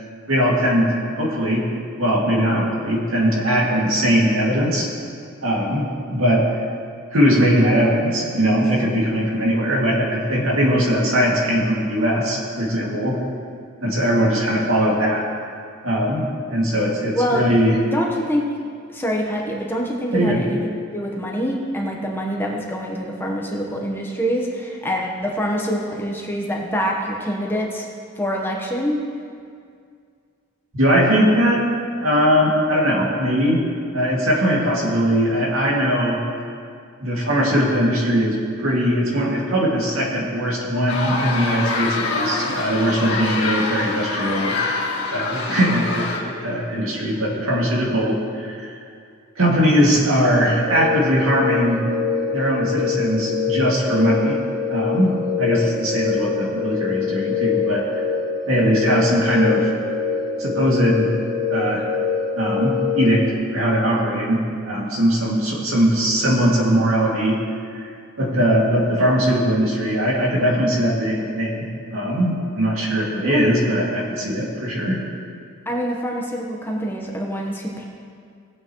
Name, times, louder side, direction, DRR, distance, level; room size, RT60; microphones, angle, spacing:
voice 1, 0.3-1.7 2.0-4.9 5.4-6.5 7.1-13.2 13.8-15.3 15.8-17.8 20.1-20.4 30.7-33.6 33.9-36.2 37.0-44.6 45.1-48.7 49.4-51.9 52.3-54.4 54.7-57.9 58.5-59.7 60.4-61.1 61.5-61.9 62.3-67.4 67.7-67.9 68.2-75.0, equal, 75° right, -3 dB, 2.3 m, -20 dB
voice 2, 17.1-17.6 17.9-18.5 18.9-20.6 20.9-27.9 28.2-29.0 73.2-73.5 75.7-77.9, equal, 10° left, -1 dB, 1.1 m, -25 dB
sound 1, 40.9-46.2, left 3 dB, 55° left, 2.5 m, -25 dB
sound 2, 50.6-63.3, left 6 dB, 35° right, 0.6 m, -24 dB
18.5 x 8.5 x 3.1 m, 2.3 s
head